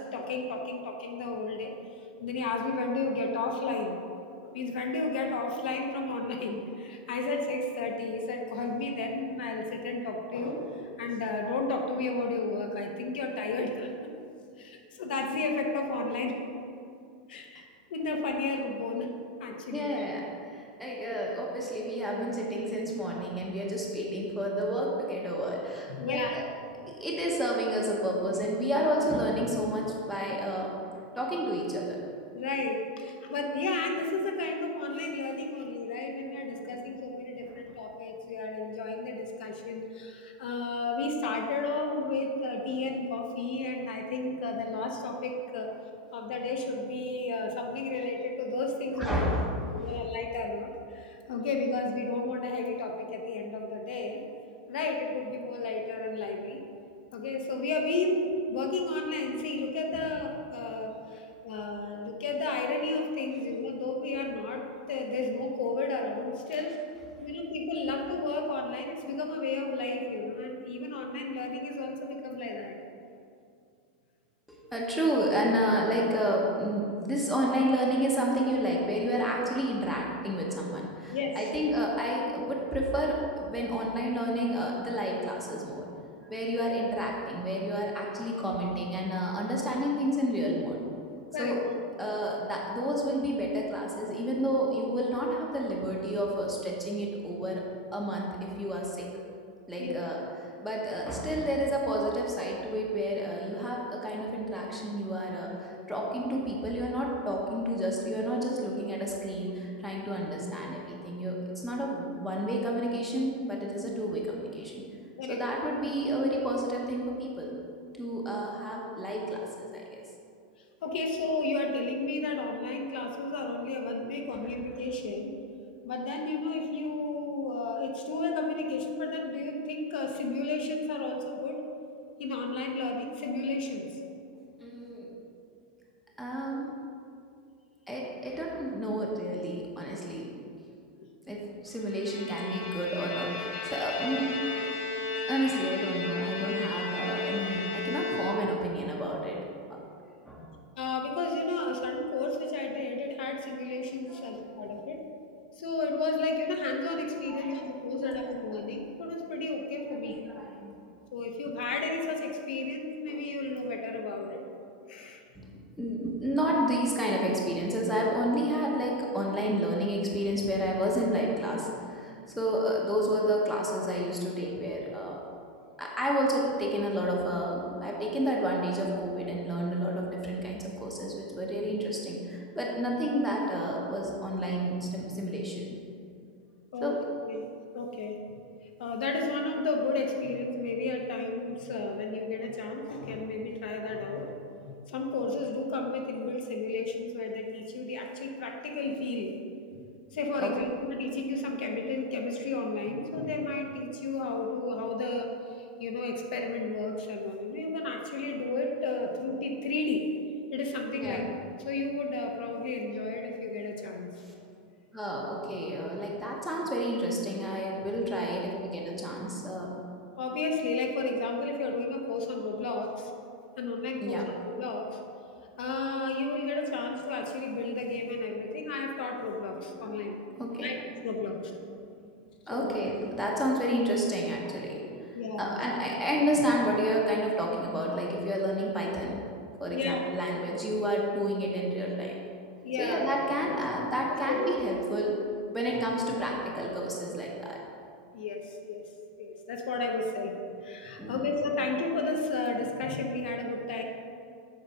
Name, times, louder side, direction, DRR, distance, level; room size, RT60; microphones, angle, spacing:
voice 1, 0.0-1.7 2.2-4.0 4.4-14.1 14.6-16.4 17.3-17.6 17.9-19.9 25.9-26.4 32.3-45.7 46.1-49.3 49.7-54.2 54.7-56.6 57.1-66.7 67.2-72.7 81.1-81.4 91.3-91.6 99.8-100.1 115.2-115.4 120.8-125.3 125.8-131.6 132.2-133.9 150.8-155.0 155.6-160.1 161.1-164.4 164.9-165.2 186.7-187.5 187.7-188.2 188.8-199.3 200.1-210.1 210.5-211.3 211.6-214.1 220.2-223.1 223.6-224.2 224.6-225.0 225.6-230.2 230.6-230.8 231.0-231.4 232.5-232.7 235.1-235.6 239.7-240.1 242.6-243.0 243.4-243.6 244.3-244.5 245.7-245.8 248.1-248.8 249.2-250.3 250.6-253.8, left 3 dB, 85° left, 3 dB, 1.0 m, -33 dB
voice 2, 19.7-26.4 26.9-30.7 31.1-32.0 36.6-36.8 49.0-49.6 67.9-68.0 74.5-85.9 86.3-90.8 91.4-91.6 92.0-97.6 97.9-99.1 99.7-100.2 100.6-111.4 111.6-114.9 115.3-117.5 118.0-119.8 134.6-135.1 136.2-136.8 137.9-140.3 141.3-144.3 145.3-149.9 150.2-150.4 154.1-154.4 157.3-157.7 158.0-158.2 158.5-158.6 159.9-160.7 165.4-175.2 175.8-185.7 186.8-187.0 200.4-200.5 211.0-211.2 214.2-214.3 214.9-219.7 224.0-224.3 229.7-230.0 230.4-230.7 232.5-239.2 239.6-242.2 242.8-245.1 245.5-247.6 251.0-251.3, equal, ahead, -4 dB, 0.9 m, -31 dB
Bowed string instrument, 141.8-148.8, left 3 dB, 60° left, 1.6 m, -34 dB
7.6 x 4.0 x 5.5 m, 2.4 s
supercardioid pair, 170°, 5 cm